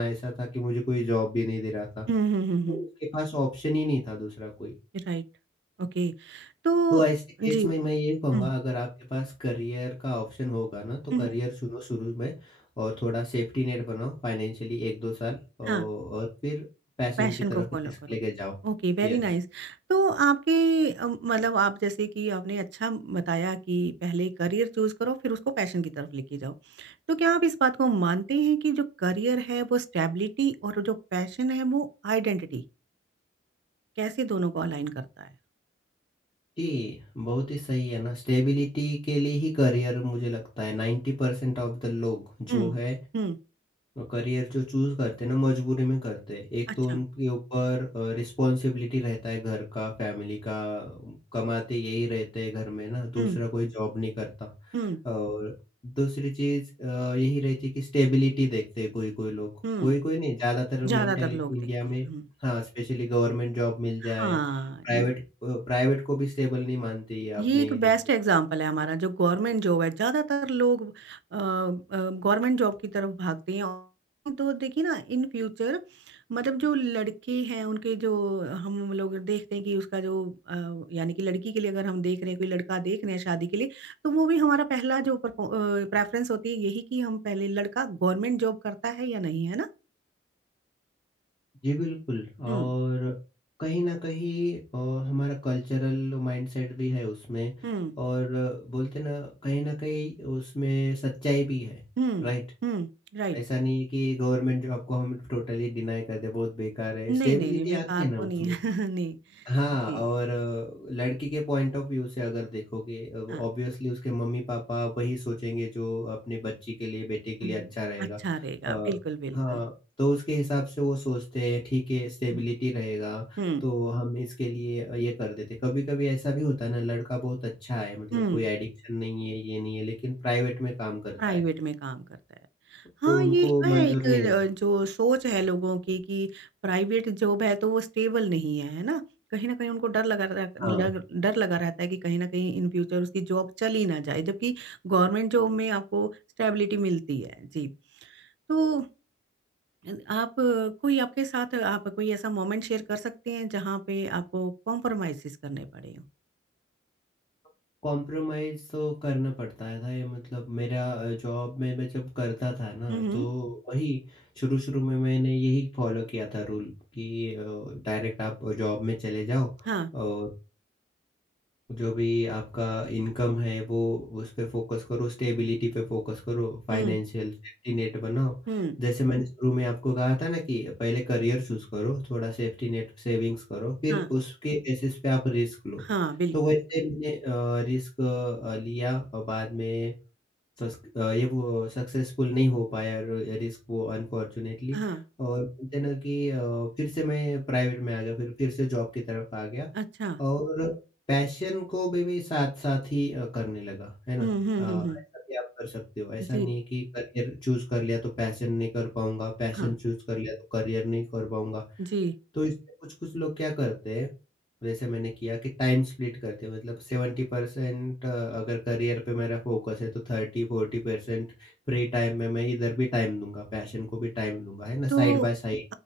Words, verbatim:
ऐसा था कि मुझे कोई जॉब भी नहीं दे रहा था, हुँ, हुँ, हुँ, तो हुँ। उसके पास ऑप्शन ही नहीं था दूसरा कोई। Right, okay. तो तो ऐसे केस जी, में मैं ये कहूँगा हुँ, अगर आपके पास करियर का ऑप्शन होगा ना, तो हुँ, हुँ, करियर चुनो शुरू में और थोड़ा सेफ्टी नेट बनाओ फाइनेंशियली एक दो साल औ हाँ, और फिर पैशन की पैशन को तरफ फ़ॉलो रिस्क करो। लेके जाओ। Okay, very yes. नाइस। तो आपके अ, मतलब आप जैसे कि आपने अच्छा बताया कि पहले करियर चूज़ करो फिर उसको पैशन की तरफ लेके जाओ। तो क्या आप इस बात को मानते हैं कि जो करियर है वो स्टेबिलिटी और जो पैशन है वो आइडेंटिटी, कैसे दोनों को अलाइन करता है? जी, बहुत ही सही है ना, स्टेबिलिटी के लिए ही करियर मुझे लगता है नाइंटी परसेंट ऑफ द लोग जो हुँ, है हुँ, करियर जो चूज़ करते हैं ना मजबूरी में करते हैं। एक तो अच्छा, उनके ऊपर अ, रिस्पॉन्सिबिलिटी रहता है घर का, फैमिली का, कमाते यही रहते हैं घर में ना, हुँ, दूसरा कोई जॉब नहीं करता। हुँ, और दूसरी चीज़ अ, यही रहती है कि स्टेबिलिटी देखते हैं कोई-कोई लोग, हुँ, कोई-कोई नहीं ज़्यादातर ज़्यादातर मेंटालिटी लोग इंडिया देखते में। हैं। हुँ, हाँ, स्पेशली गवर्नमेंट जॉब मिल जाए, हाँ, ये प्राइवेट अ, प्राइवेट को भी स्टेबल नहीं मानते ये ये एक अपने बेस्ट जैसे। एग्ज़ाम्पल है हमारा जो गवर्नमेंट जॉब है, ज़्यादातर लोग अ अ, गवर्नमेंट जॉब की तरफ भागते हैं और तो देखिए ना इन फ्यूचर मतलब जो लड़के हैं उनके जो हम लोग देखते हैं कि उसका जो अ, यानी कि लड़की के लिए अगर हम देख रहे हैं, कोई लड़का देख रहे हैं शादी के लिए, तो वो भी हमारा पहला जो परफॉ अ, प्रेफ़रेंस होती है यही कि हम पहले लड़का गवर्नमेंट जॉब करता है या नहीं, है ना? जी, बिल्कुल। हुँ, और कहीं न कहीं अ, हमारा कल्चरल माइंडसेट भी है उसमें हुँ, और बोलते हैं ना कहीं न कहीं उसमें सच्चाई भी है, हुँ, राइट? हुँ, राइट। ऐसा नहीं है कि गवर्नमेंट जॉब को हम टोटली डिनाई कर दें, बहुत बेकार है, नहीं, नहीं, नहीं, स्टेबिलिटी आती बेकार है ना तो नहीं उसमें। है। नहीं, हाँ, जी, और अ, लड़की के पॉइंट ऑफ व्यू से अगर देखोगे अ, हाँ, ऑब्वियसली उसके मम्मी-पापा वही सोचेंगे जो अपनी बच्ची के लिए, बेटे के लिए हुँ, अच्छा रहेगा। अच्छा रहेगा, अ, बिल्कुल, बिल्कुल। हाँ, तो उसके हिसाब से वो सोचते हैं ठीक है हुँ, स्टेबिलिटी रहेगा, हुँ, तो हम इसके लिए अ, ये कर देते हैं। कभी-कभी ऐसा भी होता है ना लड़का बहुत अच्छा है मतलब हुँ, कोई एडिक्शन नहीं है, ये नहीं है लेकिन प्राइवेट में काम करता है, प्राइवेट में काम करता है। तो हाँ, ये उनको है एक मंज़ूर नहीं अ, रहता। जो सोच है लोगों की कि प्राइवेट जॉब है तो वो स्टेबल नहीं है, है ना? कहीं न कहीं उनको डर लगा रह हाँ, लग डर लगा रहता है कि कहीं न कहीं इन फ्यूचर उसकी जॉब चली ना जाए, जबकि गवर्नमेंट जॉब में आपको स्टेबिलिटी मिलती है। जी, तो अ, आप अ, कोई आपके साथ आप कोई ऐसा मोमेंट शेयर कर सकते हैं जहाँ पे आपको कॉम्प्रोमाइज़ेज़ करने पड़े हों? कॉम्प्रोमाइज़ तो करना पड़ता है था ये मतलब मेरा अ, जॉब में मैं जब करता था ना हुँ, तो हुँ। वही शुरू-शुरू में मैंने यही फ़ॉलो किया था रूल कि अ, डायरेक्ट आप जॉब में चले जाओ हाँ, और जो भी आपका इनकम है वो उस पे फ़ोकस करो, स्टेबिलिटी पे फ़ोकस करो, हुँ, फाइनेंशियल सेफ्टी नेट बनाओ। हुँ, जैसे मैंने शुरू में आपको कहा था ना कि पहले करियर चूज़ करो, थोड़ा सेफ्टी नेट सेविंग्स करो, फिर हाँ, उसके बेसिस पे आप रिस्क लो। हाँ, तो बिल्कुल। वैसे मैंने अ, रिस्क अ, लिया और बाद में सस अ, ये वो सक्सेसफुल नहीं हो पाया र रिस्क वो अनफॉर्च्यूनेटली हाँ, और बोलते हैं ना कि अ, फिर से मैं प्राइवेट में आ गया, फिर फिर से जॉब की तरफ आ गया अच्छा। और पैशन को भी भी साथ-साथ ही अ, करने लगा, है ना? हुँ, हुँ, हुँ, अ, हुँ। ऐसा भी आप कर सकते हो, ऐसा जी, नहीं है कि करियर चूज़ कर लिया तो पैशन नहीं कर पाऊँगा, हाँ, पैशन चूज़ कर लिया तो करियर नहीं कर पाऊँगा। जी, तो इसमें कुछ-कुछ लोग क्या करते हैं, जैसे मैंने किया कि टाइम स्प्लिट करते हैं मतलब सेवेंटी परसेंट अगर करियर पे मेरा फ़ोकस है तो thirty forty percent free time में मैं इधर भी टाइम दूँगा, पैशन को भी टाइम दूँगा, है ना? तो साइड बाय साइड।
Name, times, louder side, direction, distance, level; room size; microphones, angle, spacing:
voice 1, 0.0-2.1 2.7-2.9 3.1-4.7 6.9-16.7 17.0-18.5 19.0-19.2 36.6-42.9 44.0-54.8 55.0-55.5 55.8-59.5 59.8-62.1 62.4-64.4 64.8-67.8 91.6-93.2 93.6-97.7 98.0-101.8 102.2-102.4 103.3-108.6 109.5-118.9 119.3-119.7 120.0-131.4 133.1-134.3 140.6-140.9 157.8-170.3 171.7-177.3 177.6-178.3 178.8-185.8 186.3-189.9 190.6-199.7 200.2-200.8 201.1-204.3 204.6-204.8 205.3-211.6 212.3-212.5 212.8-214.1 214.6-225.6, left 1 dB, 25° left, 0.7 m, -29 dB
voice 2, 2.1-2.8 4.9-5.2 5.8-7.0 7.4-7.7 8.3-8.5 11.1-11.3 15.7-15.9 17.2-17.9 18.6-32.6 34.0-34.9 35.2-35.3 42.5-42.7 43.1-43.4 46.9-47.0 53.2-53.4 54.7-55.0 59.6-59.9 60.8-61.6 61.9-62.3 64.2-65.1 67.4-73.9 74.3-75.8 76.1-89.7 92.5-92.7 97.6-97.9 102.0-102.3 102.6-103.4 107.1-109.2 109.9-110.0 113.3-113.4 117.4-117.7 118.2-119.6 122.3-122.4 123.4-123.6 128.1-128.4 131.2-132.0 132.7-139.0 139.3-146.1 146.4-147.7 148.5-148.9 149.8-155.2 155.4-156.0 162.9-163.3 169.7-169.9 176.7-177.0 178.5-178.8 183.9-184.1 185.9-186.3 194.7-195.0 199.7-200.2 204.2-205.0 206.3-206.5 209.6-209.7 211.8-212.1 224.9-225.3, right 4 dB, 60° right, 0.4 m, -27 dB
4.2 x 3.1 x 2.8 m
head